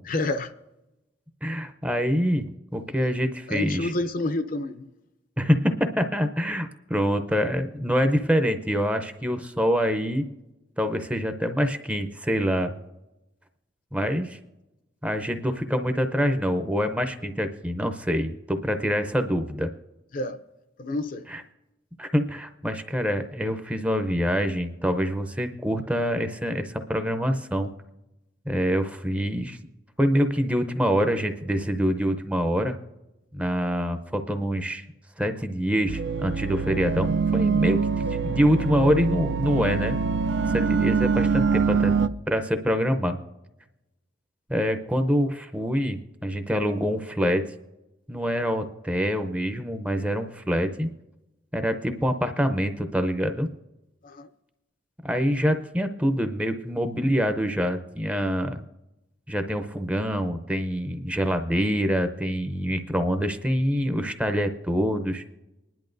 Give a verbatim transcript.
Aí, o que a gente A gente fez? usa isso no Rio também. Pronto, é- não é diferente. Eu acho que o sol aí talvez seja até mais quente, sei lá. Mas a gente não fica muito atrás, não. Ou é mais quente aqui, não sei. Tô para tirar essa dúvida. É, também não sei. Mas, cara, eu fiz uma viagem, talvez você curta essa, essa programação. É, eu fiz. Foi meio que de última hora, a gente decidiu de última hora, na, faltando uns sete dias antes do feriadão. Foi meio que de, de última hora e não, não é, né? Sete dias é bastante tempo até para se programar. É, quando fui, a gente alugou um flat. Não era hotel mesmo, mas era um flat. Era tipo um apartamento, tá ligado? Aham. Aí já tinha tudo meio que mobiliado já. Tinha, já tem o fogão, tem geladeira, tem micro-ondas, tem os talheres todos.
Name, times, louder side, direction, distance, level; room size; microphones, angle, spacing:
voice 1, 0.1-0.5 3.5-4.9 20.1-20.4 20.8-21.3 54.0-54.3, left 2 dB, 45° left, 0.5 m, -29 dB
voice 2, 1.4-2.5 2.7-3.9 5.4-10.3 10.8-12.7 13.9-14.4 15.0-19.7 21.3-21.4 22.0-27.7 28.5-29.6 30.0-32.8 33.3-34.8 35.2-40.0 40.4-43.2 44.5-47.5 48.1-50.9 51.5-53.5 55.0-58.6 59.3-65.2, equal, 5° right, 0.6 m, -25 dB
sound 1, 35.9-42.1, right 5 dB, 65° right, 0.4 m, -24 dB
21.0 x 11.0 x 2.6 m
head